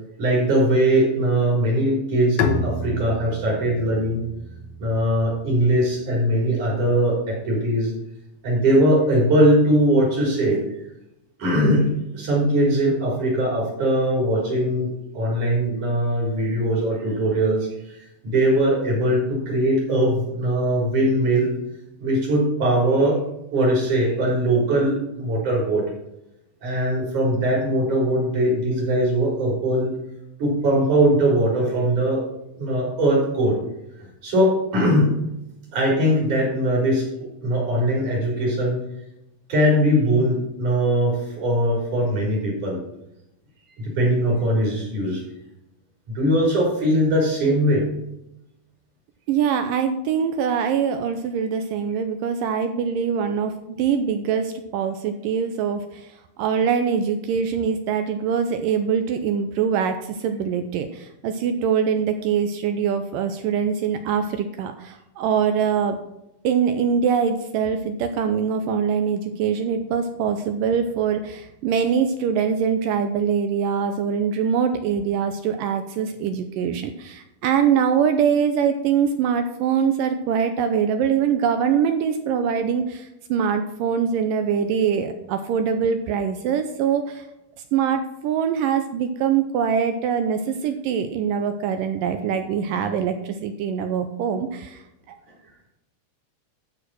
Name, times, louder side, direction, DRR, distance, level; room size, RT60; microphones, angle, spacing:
voice 1, 0.2-4.2 4.8-7.9 8.4-10.6 11.4-11.9 12.1-18.0 18.2-21.5 22.0-23.2 23.5-25.8 26.6-29.9 30.4-32.2 32.5-33.6 34.2-35.1 35.7-38.8 39.5-42.8 43.8-45.2 46.1-47.8, right 1 dB, 50° right, -3 dB, 5.0 m, -20 dB
Bowed string instrument, 2.4-5.9, left 4 dB, 75° left, 2.2 m, -30 dB
voice 2, 49.3-56.1 56.4-66.0 66.4-87.2 87.7-94.8, right 7 dB, 80° right, 8 dB, 2.0 m, -23 dB
13.0 x 4.9 x 6.2 m, 0.87 s
omnidirectional pair, 4.5 m